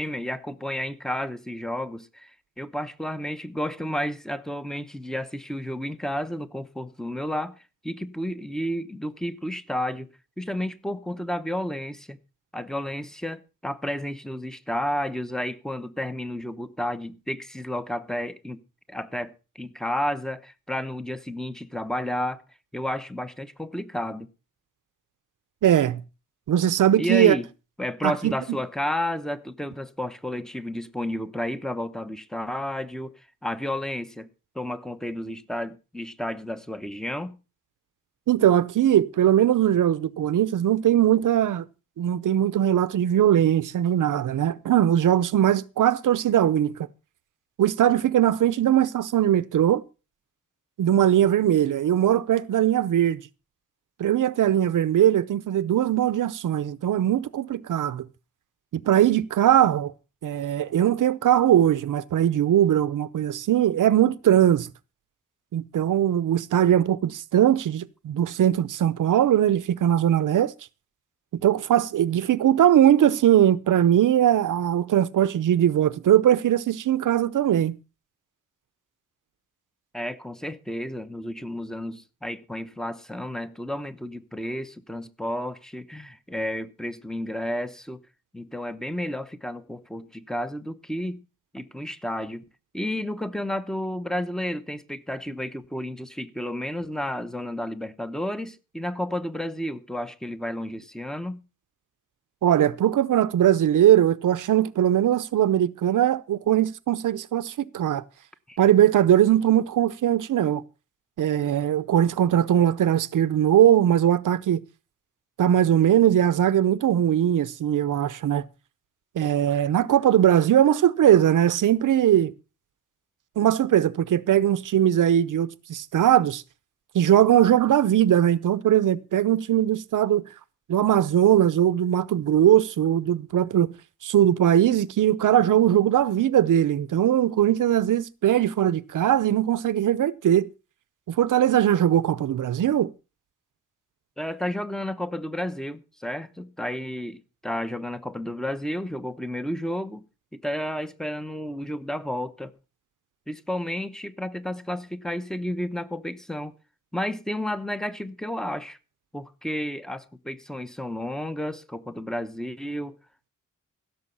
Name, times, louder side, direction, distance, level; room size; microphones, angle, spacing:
voice 1, 0.0-7.6 7.8-10.1 10.4-12.2 12.5-18.6 18.9-22.4 22.7-24.3 27.0-27.5 27.8-33.1 33.4-34.3 34.5-37.4 79.9-88.0 88.3-91.2 91.5-92.4 92.7-101.4 108.5-108.6 144.2-150.1 150.3-152.5 153.3-156.6 156.9-158.8 159.1-162.9, left 1 dB, ahead, 0.9 m, -31 dB
voice 2, 25.6-26.0 26.5-27.4 28.0-28.3 38.3-41.6 42.0-46.7 47.6-49.8 50.8-53.2 54.0-58.0 58.7-59.9 60.2-64.7 65.5-70.5 71.4-77.8 102.4-108.0 108.6-110.6 111.2-114.6 115.4-118.4 119.2-122.3 123.4-126.4 126.9-130.2 130.7-133.7 134.0-140.5 141.1-142.9, right 11 dB, 75° right, 0.8 m, -20 dB
16.0 x 7.0 x 5.5 m
wide cardioid pair, 110°, 31 cm